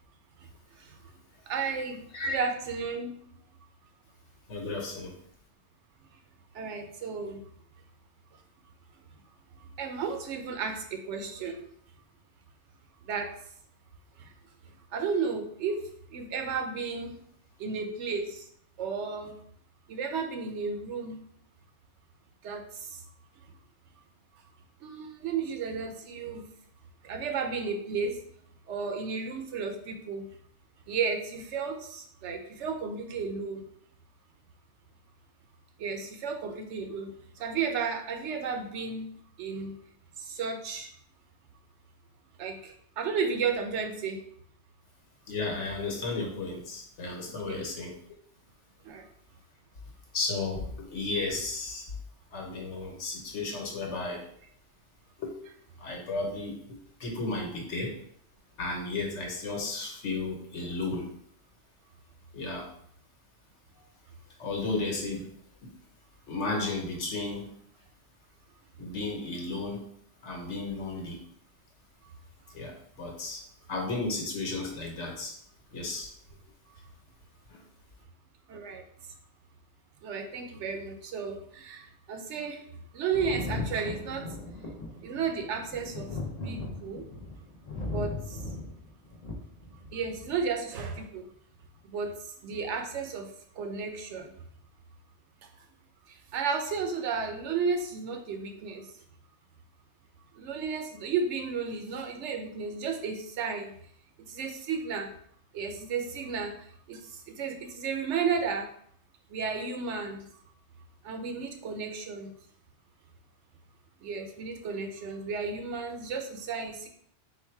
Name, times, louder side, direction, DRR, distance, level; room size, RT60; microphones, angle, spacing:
voice 1, 1.5-3.2 6.5-7.4 9.6-11.6 13.1-13.3 14.2-14.3 14.9-17.2 17.6-18.5 18.8-19.3 19.9-21.2 22.4-23.0 24.8-26.5 27.0-28.2 28.7-30.3 30.9-33.7 35.8-39.1 39.4-39.8 40.2-40.9 42.4-44.3 47.4-47.6 48.8-49.1 72.0-72.1 78.5-78.8 80.0-82.6 82.9-84.3 85.0-86.2 86.4-87.1 87.9-88.4 89.9-91.3 91.8-92.1 92.4-94.3 96.1-98.9 100.3-103.8 104.3-105.1 105.5-108.7 109.3-110.3 111.0-112.3 114.0-116.9, right 5 dB, 80° right, 6 dB, 0.9 m, -33 dB
voice 2, 4.5-5.1 45.3-47.9 50.1-51.8 52.3-54.2 55.2-55.3 55.8-58.0 58.6-61.1 62.3-62.7 64.4-65.3 65.6-65.7 66.3-67.5 68.8-69.9 70.2-71.2 72.5-73.4 73.7-75.3 75.7-76.1 77.5-77.6, left 3 dB, 85° left, 0 dB, 1.3 m, -33 dB
Thunder, 83.1-90.5 91.6-91.7, left 3 dB, 40° left, 0.7 m, -38 dB
3.9 x 2.3 x 4.5 m, 0.65 s
omnidirectional pair, 1.2 m